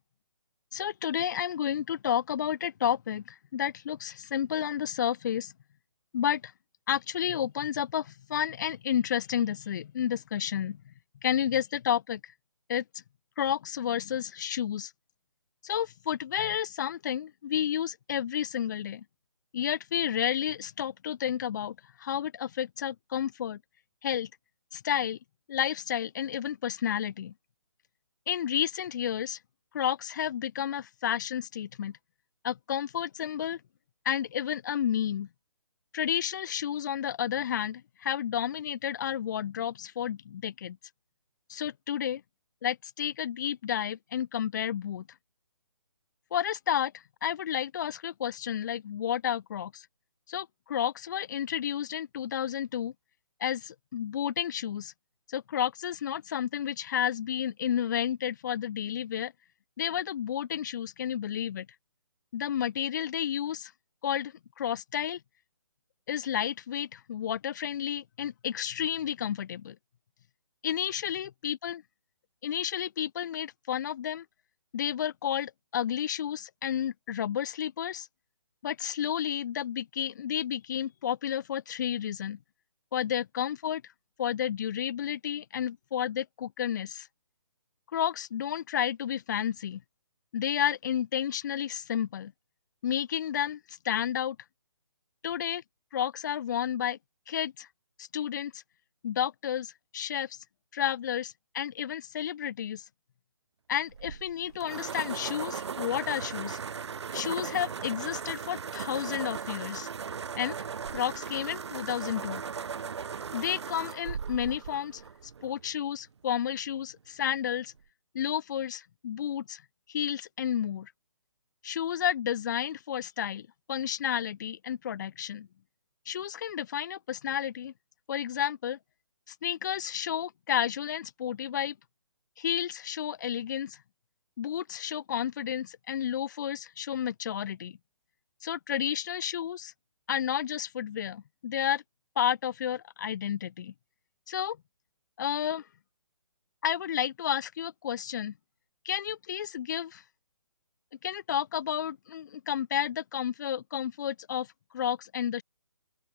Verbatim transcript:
So, today I'm going to talk about a topic that looks simple on the surface but actually opens up a fun and interesting dis- discussion. Can you guess the topic? It's Crocs versus shoes. So, footwear is something we use every single day, yet we rarely stop to think about how it affects our comfort, health, style, lifestyle, and even personality. In recent years, Crocs have become a fashion statement, a comfort symbol, and even a meme. Traditional shoes, on the other hand, have dominated our wardrobes for decades. So today, let's take a deep dive and compare both. For a start, I would like to ask you a question like what are Crocs? So Crocs were introduced in two thousand two as boating shoes. So Crocs is not something which has been invented for the daily wear. They were the boating shoes, can you believe it? The material they use called cross style is lightweight, water friendly and extremely comfortable. Initially people Initially, people made fun of them. They were called ugly shoes and rubber sleepers. But slowly, the became, they became popular for three reasons: for their comfort, for their durability, and for their cookiness. Crocs don't try to be fancy, they are intentionally simple, making them stand out. Today, Crocs are worn by kids, students, doctors, chefs, travelers, and even celebrities. And if we need to understand shoes, what are shoes? Shoes have existed for thousands of years, and Crocs came in two thousand two. They come in many forms: sports shoes, formal shoes, sandals, loafers, boots, heels, and more. Shoes are designed for style, functionality, and protection. Shoes can define your personality. For example, sneakers show casual and sporty vibe, heels show elegance, boots show confidence, and loafers show maturity. So, traditional shoes are not just footwear, they are part of your identity. So, uh, I would like to ask you a question. Can you please give, can you talk about, mm, compare the comfort, comforts of Crocs and the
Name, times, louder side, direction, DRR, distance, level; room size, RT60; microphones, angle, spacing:
voice 1, 0.7-5.5 6.1-6.5 6.9-10.8 11.2-12.3 12.7-12.8 13.4-14.9 15.6-19.0 19.5-23.6 24.0-24.3 24.7-25.2 25.5-27.3 28.3-29.4 29.7-32.0 32.4-33.6 34.1-35.3 35.9-40.8 41.5-42.2 42.6-45.1 46.3-49.9 50.3-52.9 53.4-54.9 55.3-59.3 59.8-61.7 62.3-63.7 64.0-65.2 66.1-69.8 70.6-71.8 72.4-74.3 74.7-78.1 78.6-82.4 82.9-83.8 84.2-87.1 87.9-89.8 90.3-92.3 92.8-94.4 95.2-95.6 95.9-97.0 97.3-97.7 98.0-98.6 99.0-100.4 100.7-102.8 103.7-106.6 107.1-109.9 110.4-110.6 110.9-112.4 113.3-115.0 115.4-117.7 118.1-119.6 119.9-120.9 121.6-125.5 126.1-127.7 128.1-128.8 129.3-131.7 132.4-133.8 134.4-137.8 138.4-139.7 140.1-141.8 142.2-143.7 144.3-144.6 145.2-145.7 146.6-148.3 148.9-150.0 151.0-154.5 154.7-155.4, left 9 dB, 35° left, 2.0 m, -31 dB
sound 1, 103.9-115.7, right 6 dB, 55° right, 1.2 m, -38 dB
open air
hypercardioid pair, 165°, 17 cm